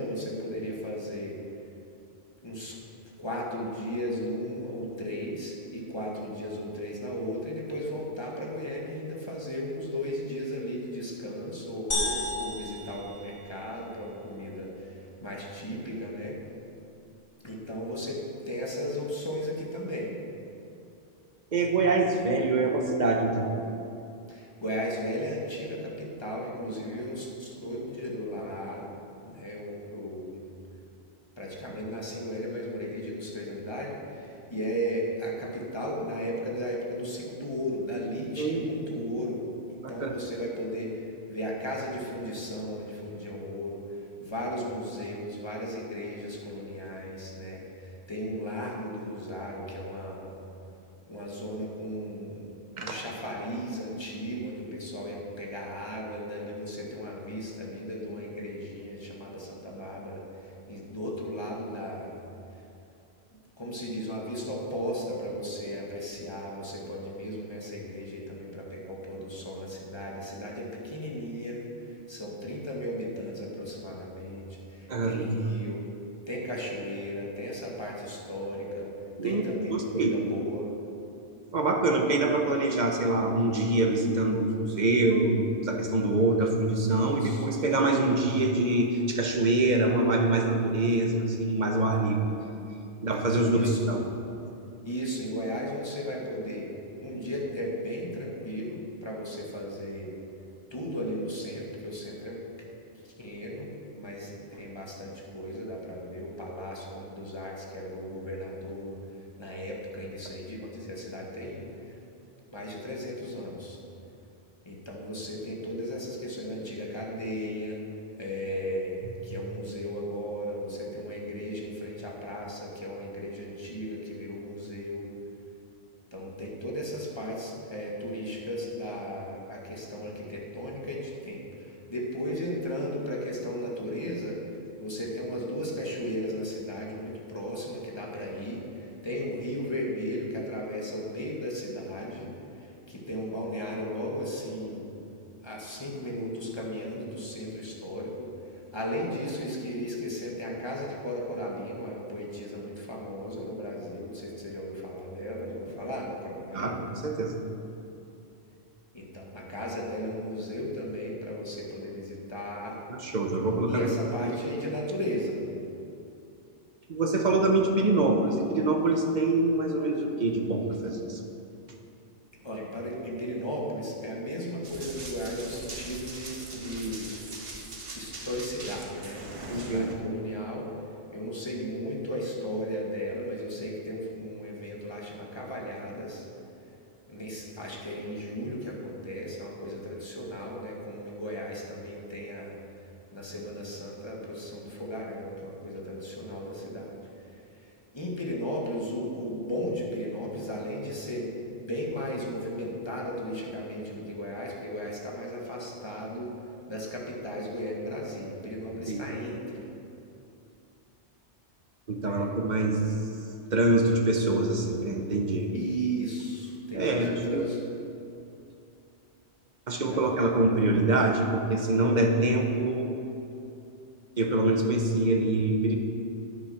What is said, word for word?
Você poderia fazer uns quatro dias uma ou três, e quatro dias ou três na outra, e depois voltar para Goiânia e ainda fazer uns dois dias ali de descanso, ou, ou visitar algum mercado para uma comida mais típica, né? Então você tem essas opções aqui também. E Goiás Velho é uma cidade então? Goiás Velho é a antiga capital, inclusive eu estou de lá, né? eu, eu praticamente nasci em Goiânia, mas morei desde os três anos de idade, e é a capital na época da época do ciclo do ouro, dali tinha muito ouro, então você vai poder ver a casa de fundição, onde fundiam ouro, vários museus, várias igrejas coloniais, né? Tem um Largo do Rosário, que é uma, uma zona com um chafariz antigo, que o pessoal ia pegar água, dali você tem uma vista linda de uma igrejinha chamada Santa Bárbara, e do outro lado da, como se diz, uma vista oposta para você apreciar, você pode ir mesmo nessa igreja também para pegar o pôr do sol na cidade. A cidade é pequenininha, são trinta mil habitantes aproximadamente, tem rio, tem cachoeira, tem essa parte histórica, tem também comida boa. Ah, bacana, porque aí dá para planejar, sei lá, um dia visitando o museu, a questão do ouro, da fundição, e depois pegar mais um dia de, de cachoeira, uma vibe mais natureza, assim, mais ao ar livre. Dá para fazer os dois, não? Isso, em Goiás você vai poder, um dia é bem tranquilo para você fazer tudo ali no centro, porque o centro é pequeno, mas tem bastante coisa, dá para ver o Palácio dos Artes, que era o governador na época, isso aí, vamos dizer, a cidade tem mais de trezentos anos. Então você tem todas essas questões da antiga cadeia, é, que é um museu agora, você tem uma igreja em frente à praça, que é uma igreja antiga, que virou museu. Então tem todas essas partes é, turísticas da a questão arquitetônica e de tempo. Depois, entrando para a questão da natureza, você tem umas duas cachoeiras na cidade, muito próximas, que dá para ir. Tem o Rio Vermelho, que atravessa o meio da cidade, que tem um balneário logo assim, a cinco minutos caminhando do centro histórico. Além disso, eu queria esquecer, tem a Casa de Cora Coralina, uma poetisa muito famosa no Brasil, não sei se você já ouviu falar dela, já ouviu falar? Ah, com certeza. Então, a casa dela é um museu também para você poder visitar. Show, já vou colocar essa parte aí de natureza. Você falou também de Pirenópolis, e Pirenópolis tem mais ou menos o que de bom para fazer isso? Olha, para em Pirenópolis é a mesma coisa do lugar no sentido de historicidade, né? O cidade colonial, eu não sei muito a história dela, mas eu sei que tem um evento lá chamado Cavalhadas, nesse, acho que é em julho que acontece, é uma coisa tradicional, né? Como em Goiás também tem a, na Semana Santa a procissão do fogaréu, tradicional da cidade. Em Pirenópolis, o, o bom de Pirenópolis, além de ser bem mais movimentada turisticamente do que Goiás, porque Goiás está mais afastado das capitais Goiânia e Brasília. Pirenópolis está entre. Então ela tem mais trânsito de pessoas, assim, entendi. Isso, tem é, mais trânsito. Acho que eu vou colocar ela como prioridade, porque se não der tempo, eu pelo menos conheci ali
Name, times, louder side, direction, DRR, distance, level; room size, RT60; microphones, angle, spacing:
voice 1, 0.0-1.4 2.4-2.8 3.2-16.4 17.4-20.2 24.3-28.9 29.2-30.4 31.4-39.4 39.7-41.0 41.3-50.4 51.1-52.5 52.8-62.2 63.6-75.8 76.3-78.9 79.2-80.7 86.9-87.5 93.3-94.0 94.9-96.7 97.0-100.1 100.7-102.4 103.0-108.9 109.4-112.0 112.5-113.8 114.7-117.8 118.2-125.1 126.1-134.4 134.8-142.3 142.9-144.9 145.4-148.3 148.7-156.8 158.9-162.8 163.7-165.4 172.3-177.1 177.9-180.7 181.1-186.3 187.1-192.6 193.1-196.9 197.9-206.3 206.7-209.6 211.9-212.3 215.5-217.6 219.8-220.1, equal, 25° left, -3 dB, 1.8 m, -35 dB
sound 1, 11.9-13.9, left 2 dB, 55° left, 2.4 m, -33 dB
voice 2, 21.5-23.5 38.4-38.8 39.8-40.1 52.8-53.0 74.9-75.2 79.2-79.4 79.7-80.2 81.5-92.3 93.0-93.6 93.9-94.0 156.5-156.7 157.0-157.3 162.9-163.9 164.2-164.4 166.9-171.2 179.5-180.0 208.9-209.2 211.9-212.8 213.5-215.5 216.7-217.4 219.7-223.0 224.2-225.8, right 2 dB, 40° right, 2 dB, 1.2 m, -25 dB
Run, 174.6-179.9, right 2 dB, 55° right, 1.5 m, -41 dB
9.7 x 9.6 x 5.8 m, 2.7 s
omnidirectional pair, 1.2 m